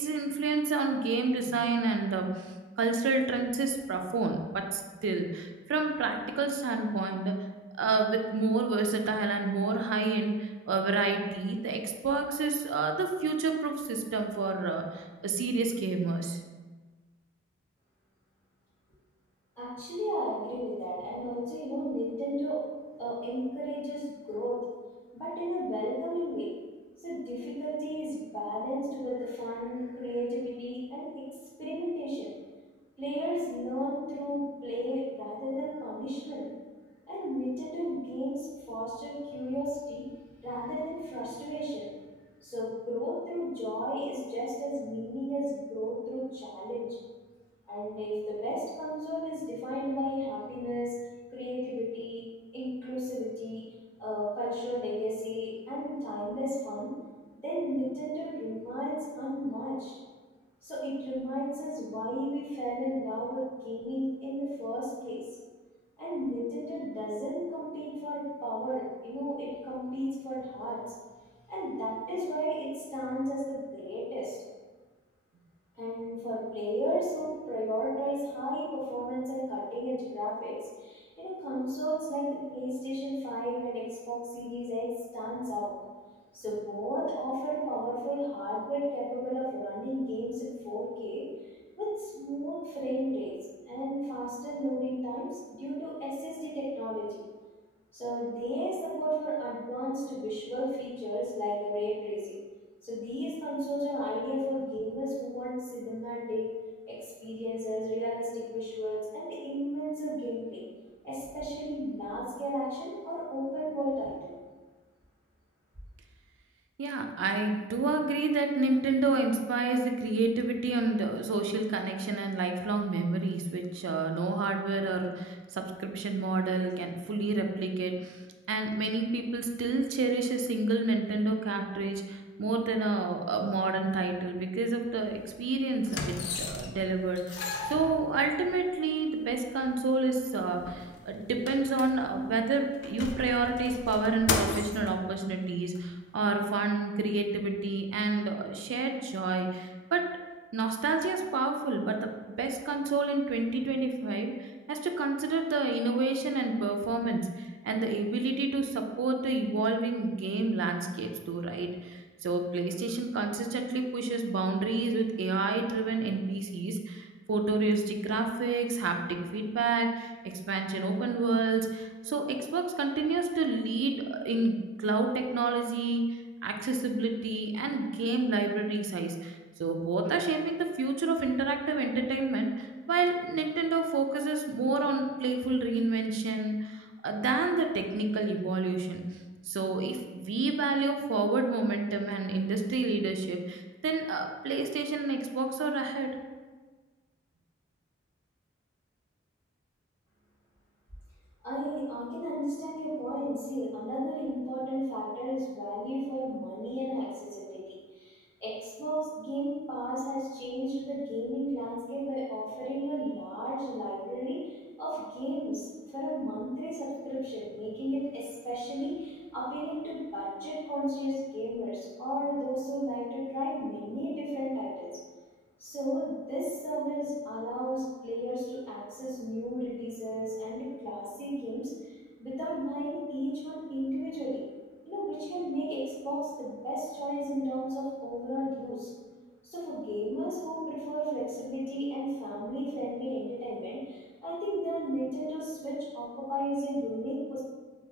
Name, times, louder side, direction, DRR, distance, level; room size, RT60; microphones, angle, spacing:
voice 1, 0.0-2.5 2.8-7.3 7.8-16.4 116.8-128.2 128.5-150.0 150.5-152.1 152.4-170.1 170.5-189.0 189.5-196.1, right 3 dB, 90° right, 6 dB, 0.3 m, -29 dB
voice 2, 19.6-22.6 23.0-24.6 25.1-26.5 27.0-31.2 31.6-32.3 33.0-36.5 37.1-40.1 40.4-41.8 42.4-46.8 47.7-50.9 51.3-52.2 52.5-53.6 54.0-56.9 57.3-59.9 60.6-65.2 66.0-70.8 71.5-74.4 75.8-85.7 86.3-91.2 91.8-93.3 93.7-97.2 97.9-102.3 102.8-106.5 106.9-110.6 111.0-114.4 201.4-215.7 215.9-224.9 225.6-231.7 232.2-234.4 234.8-238.9 239.4-247.4, equal, 10° left, -11 dB, 1.2 m, -34 dB
sound 1, 135.0-135.2 135.8-136.9 137.2-138.5 139.3-139.4 139.6-139.7 140.2-142.3 142.7-144.9 145.7-145.8, left 4 dB, 65° left, 0.3 m, -35 dB
3.3 x 2.2 x 3.2 m, 1.3 s
head